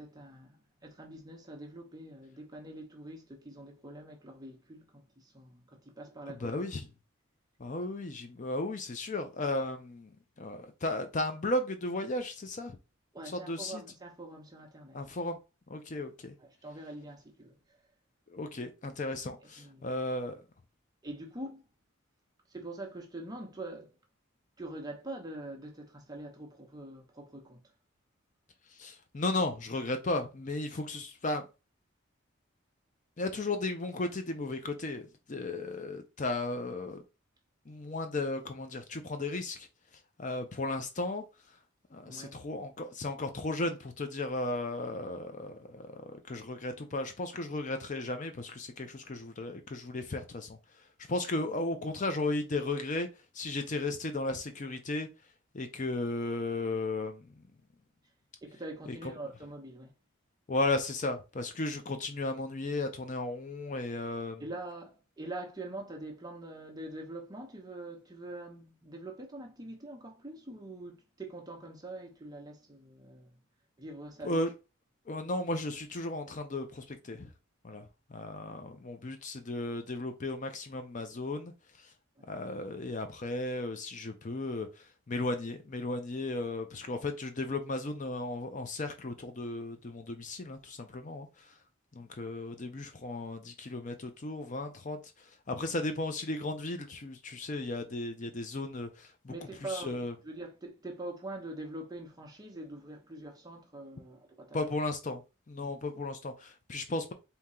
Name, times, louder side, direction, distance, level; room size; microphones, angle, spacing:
voice 1, 0.0-6.6 13.1-15.0 16.4-17.8 19.6-19.9 21.0-21.6 22.5-23.9 24.6-27.6 42.1-42.4 58.4-59.9 64.4-73.4 73.8-74.4 82.2-82.3 99.3-104.7 105.6-105.7, right 2 dB, 20° right, 0.8 m, -44 dB
voice 2, 6.4-6.8 7.6-10.1 10.4-12.8 13.5-13.8 14.9-15.4 15.7-16.3 18.3-20.4 28.7-31.5 33.2-37.0 37.7-39.7 40.2-41.2 41.9-50.6 51.1-53.1 53.3-55.1 55.5-57.3 58.9-59.1 60.5-64.4 74.2-74.5 75.1-77.3 77.6-81.5 81.8-81.9 82.3-91.5 91.9-99.3 99.7-100.1 104.5-105.2 105.5-107.1, left 2 dB, 35° left, 0.5 m, -35 dB
3.7 x 2.8 x 4.2 m
head